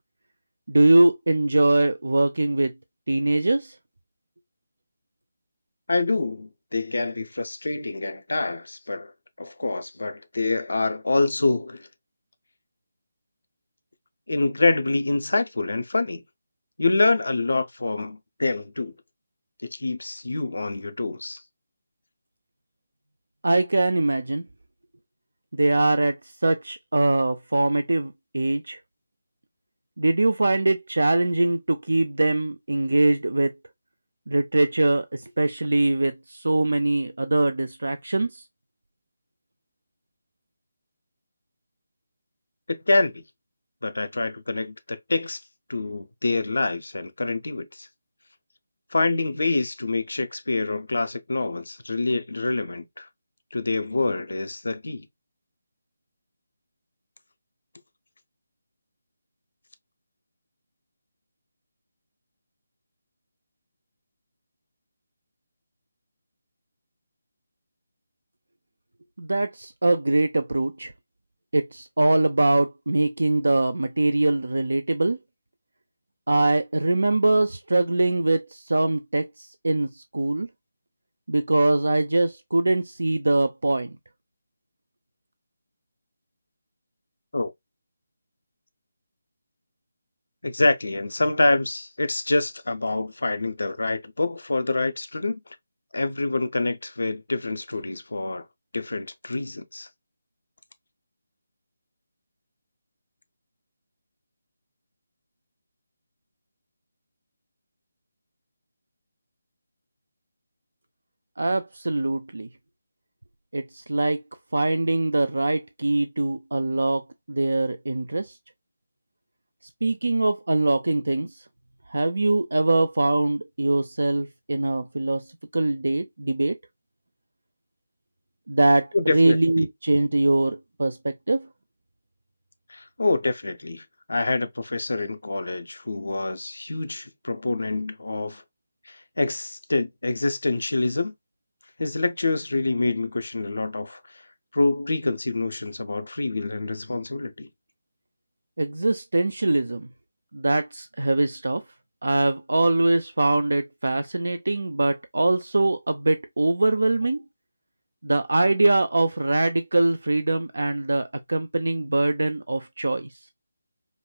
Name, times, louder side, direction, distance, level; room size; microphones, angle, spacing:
voice 1, 0.7-2.7 3.1-3.8 23.4-24.4 25.5-28.8 30.0-33.6 34.3-38.4 69.2-70.9 71.5-75.2 76.3-80.5 81.3-84.0 111.4-112.5 113.5-114.2 114.5-118.4 119.8-121.4 121.9-126.6 128.5-131.5 148.6-149.9 150.3-151.6 152.0-157.2 158.0-163.2, right 2 dB, 65° right, 0.3 m, -22 dB
voice 2, 5.9-9.1 9.4-11.9 14.3-16.2 16.8-18.9 19.6-21.4 42.7-43.2 43.8-45.4 45.7-47.9 48.9-53.1 53.5-55.0 87.3-87.5 90.4-95.4 95.9-98.5 98.7-99.9 128.9-129.7 132.7-138.4 138.9-141.1 141.8-144.0 144.5-147.5, left 2 dB, 60° left, 0.5 m, -26 dB
5.1 x 2.1 x 2.3 m
figure-of-eight pair, 155°, 0 cm